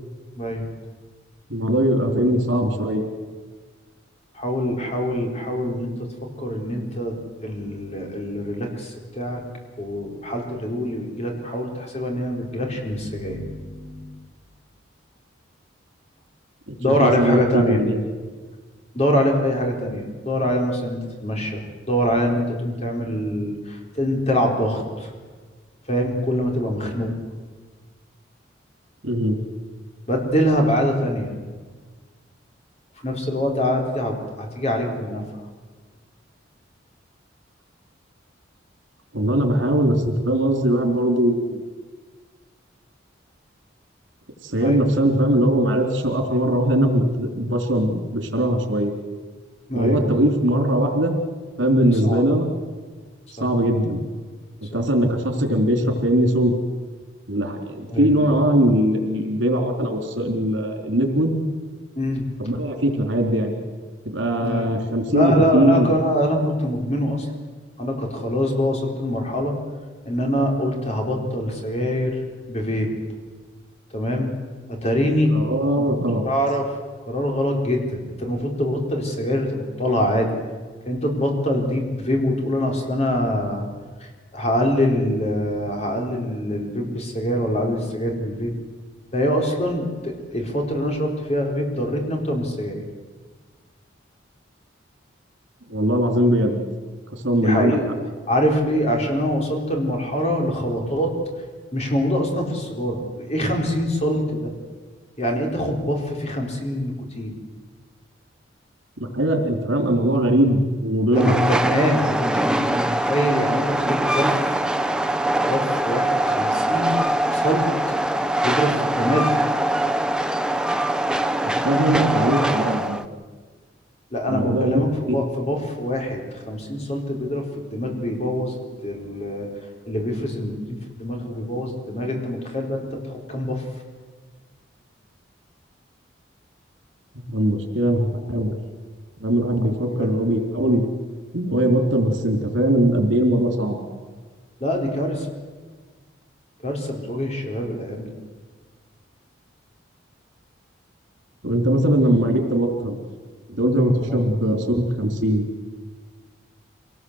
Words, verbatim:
ايوه. الموضوع بيبقى فاهمني صعب شوية. حاول حاول حاول ان انت تفكر ان انت ال- الريلاكس بتاعك وحالة الهدوء اللي بتجيلك، حاول تحسبها ان هي ما بتجيلكش من السجاير. دور تشوف عليها في مثلا حاجة إيه تانية. تاني. دور عليها في اي حاجة تانية، دور عليها مثلا ان انت تتمشى، دور عليها ان انت تقوم تعمل ت- تلعب ضغط. فاهم؟ كل ما تبقى مخنوق مهم. بدلها بعادة تانية، في نفس الوقت العادة دي هت- هتيجي عليك بالنفع. والله أنا بحاول، بس أنت فاهم قصدي، الواحد برضه السيارة ايوه. نفسها، أنت فاهم اللي هو ما عرفتش أوقفها مرة واحدة، لأن أنا كنت بشرب بشراهة شوية. فهو ايوه. التوقيف مرة واحدة فاهم بالنسبة صعب. لنا صعب صعب. جدا. أنت صعب. مثلا كشخص كان بيشرب فاهمني سول، لا يعني في ايوه. نوع من الفيب عامة أو الس- ال- الليكويد، امم. ربنا يعافيك من الحاجات دي يعني، تبقى ايوه. خمسين لا لا، انا ك- نيكوتين. انا انا كنت مدمنه اصلا. انا كنت خلاص بقى وصلت لمرحله ان انا قلت هبطل سجاير بفيب. تمام. اتاريني قرار كنتش غلط. اعرف. قرار غلط جدا. انت المفروض تبطل السجاير تبطلها عادي. لكن انت تبطل دي بفيب وتقول انا اصل انا هقلل هقلل الفيب بالسجاير ولا هقلل السجاير بالفيب. فهي اصلا ت- الفتره اللي انا شربت فيها فيب ضرتني اكتر من السجاير. والله العظيم بجد، قسما دي بالله عندك حقيقة. حق. عارف ليه؟ عشان انا وصلت لمرحلة لخبطات مش موجودة اصلا في السيجارة. ايه خمسين سولت ده؟ يعني ايه تاخد بف فيه خمسين نيكوتين؟ ما حاجة أنت فاهم الموضوع غريب انت ومضر. متخيل انت متخيل ان انت تاخد بف بف واحد خمسين سولت يضرب في الدماغ؟ حاجة غريبة بجد. لا، انا الموضوع بكلمك في ب- في بف واحد خمسين سولت بيضرب في الدماغ بيبوظ ال- اللي بيفرز النيكوتين في الدماغ بيبوظ الدماغ. انت متخيل بقى انت بتاخد كام بف؟ المشكلة أنت بتحاول، فاهم الواحد بيفكر إن هو بيحاول إن هو يبطل، بس أنت فاهم إن قد إيه الموضوع صعب. لا، دي كارثة. كارثة بتواجه الشباب الأيام دي. طب أنت مثلا لما جيت تبطل، أنت قلت لما تشرب صورة خمسين،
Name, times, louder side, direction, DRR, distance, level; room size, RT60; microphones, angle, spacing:
voice 1, 0.4-0.7 4.3-6.1 6.4-9.4 9.8-14.2 16.8-17.8 18.9-25.1 25.9-27.1 30.1-31.3 33.0-35.2 44.6-44.8 49.7-50.0 51.9-52.2 53.4-53.5 54.7-54.8 57.9-58.1 62.0-62.3 64.4-64.7 65.1-67.3 67.8-69.5 70.1-72.2 72.5-72.9 73.9-74.3 74.7-75.4 76.2-76.8 77.1-80.4 80.9-83.6 84.3-88.5 89.1-92.8 97.4-97.9 98.3-101.1 101.7-104.5 105.2-107.4 111.2-114.6 115.5-117.0 117.3-117.7 118.4-119.4 124.1-129.5 129.9-133.6 140.0-140.1 144.6-145.3 146.6-148.2 154.1-154.2, equal, 35° left, 1 dB, 4.2 m, -24 dB
voice 2, 1.5-3.0 16.7-18.0 29.0-29.4 39.1-41.6 44.4-48.9 49.7-51.2 51.6-52.5 53.4-54.0 54.7-56.5 57.3-61.4 62.4-63.5 64.1-65.9 75.3-76.2 95.7-96.6 97.1-97.8 109.0-111.4 121.5-123.0 124.3-124.7 125.1-125.2 137.3-138.5 139.2-140.8 141.3-143.8 151.4-153.0 153.5-155.5, right 1 dB, 75° right, 3 dB, 4.0 m, -20 dB
Train, 111.1-123.1, right 1 dB, 5° right, 0.7 m, -22 dB
25.5 x 19.0 x 8.2 m, 1.4 s
head